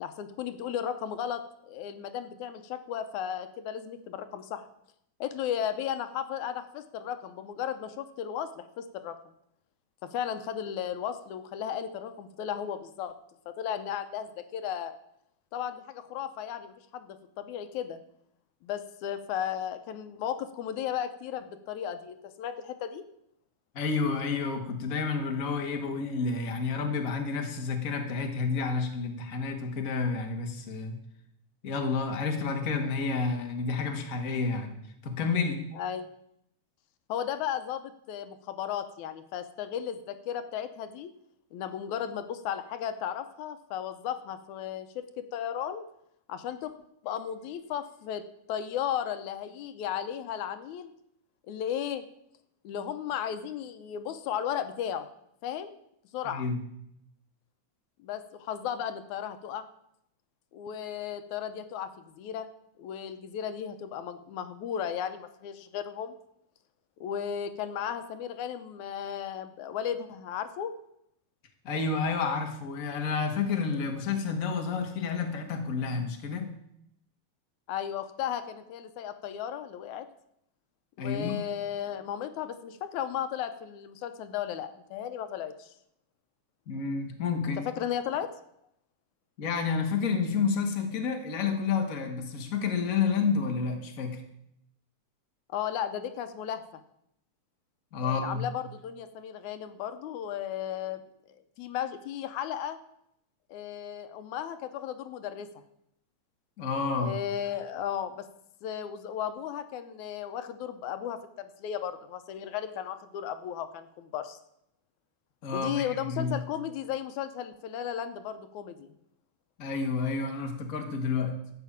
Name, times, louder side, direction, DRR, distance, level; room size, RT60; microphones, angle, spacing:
voice 1, 0.0-4.6 5.2-9.1 10.0-13.1 13.5-15.0 15.5-18.0 18.6-23.0 35.7-36.1 37.1-41.1 41.5-45.9 46.3-46.7 47.0-50.9 51.5-52.0 52.6-55.1 55.4-55.7 56.1-56.5 58.0-59.7 60.5-61.9 62.2-62.5 62.8-66.2 67.0-70.8 77.7-80.1 81.0-85.7 87.6-88.3 95.5-96.6 98.0-101.0 101.6-102.8 103.5-105.5 107.0-108.3 108.6-114.4 115.5-118.9, left 9 dB, 85° left, 10 dB, 2.2 m, -35 dB
voice 2, 23.7-31.0 31.6-34.8 35.0-35.7 56.2-56.6 71.6-76.5 81.0-81.3 86.7-87.6 89.4-94.2 97.9-98.4 106.6-107.2 115.4-116.4 119.6-121.4, left 5 dB, 35° left, 4 dB, 1.5 m, -30 dB
14.0 x 5.8 x 8.6 m, 0.76 s
omnidirectional pair, 3.4 m